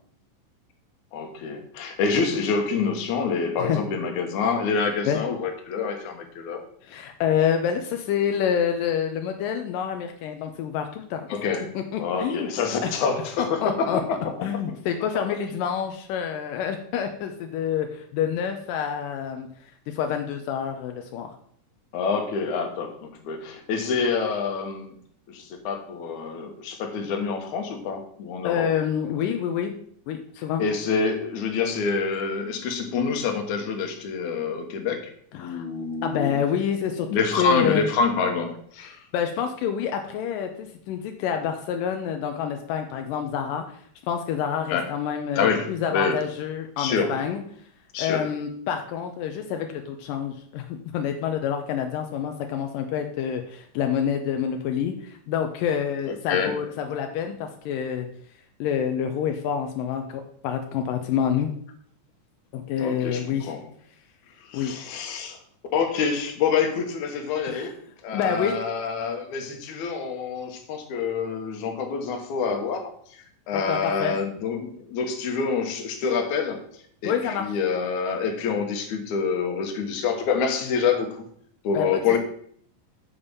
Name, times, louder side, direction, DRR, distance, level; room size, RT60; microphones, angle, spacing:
voice 1, 1.1-6.6 11.3-11.7 12.0-14.3 14.7-14.8 21.9-24.9 25.3-28.7 30.6-36.4 37.1-39.0 44.7-44.9 45.4-46.2 46.8-47.1 47.9-48.3 56.1-56.6 62.8-63.6 64.5-65.4 65.7-67.8 68.0-72.9 73.5-76.6 77.0-81.2 81.6-82.2, left 5 dB, 65° left, 4 dB, 2.4 m, -27 dB
voice 2, 6.9-11.3 11.8-12.5 12.8-12.9 13.6-14.0 14.4-19.5 19.9-21.3 28.4-29.8 30.1-30.6 35.3-35.6 36.0-37.9 39.1-43.6 44.1-47.4 48.0-58.1 58.6-61.5 62.5-63.5 64.5-64.8 67.5-67.7 68.1-68.5 73.5-74.2 77.0-77.5 81.7-82.0, left 8 dB, 85° left, 5 dB, 2.3 m, -27 dB
7.2 x 5.2 x 6.8 m, 0.62 s
omnidirectional pair, 3.9 m